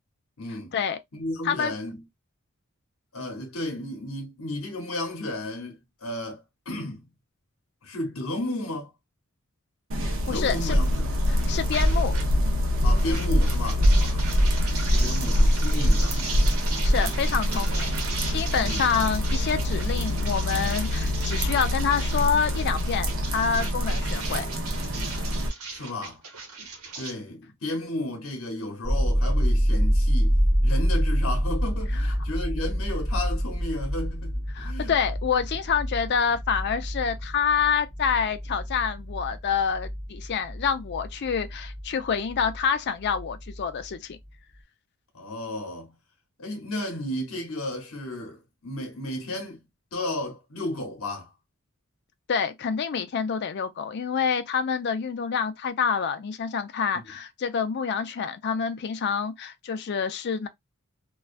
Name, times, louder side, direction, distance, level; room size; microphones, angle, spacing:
voice 1, 0.4-0.7 1.1-2.0 3.1-7.1 7.8-8.9 10.3-11.2 12.8-14.3 15.0-16.2 17.2-17.3 18.6-18.9 25.7-26.2 27.0-30.4 30.6-34.9 45.1-45.9 46.4-49.6 49.9-51.3, left 1 dB, 65° left, 0.8 m, -33 dB
sound 1, 9.9-25.5, equal, 65° right, 0.7 m, -24 dB
voice 2, 10.0-10.8 11.3-12.1 16.8-18.0 18.3-24.5 31.9-32.1 34.6-44.2 52.3-60.5, left 6 dB, 50° left, 0.4 m, -27 dB
sound 2, 10.3-12.3 12.6-27.1, right 4 dB, 90° right, 1.0 m, -38 dB
sound 3, 28.8-42.6 43.0-43.9, equal, 15° right, 0.6 m, -27 dB
2.3 x 2.2 x 2.4 m
head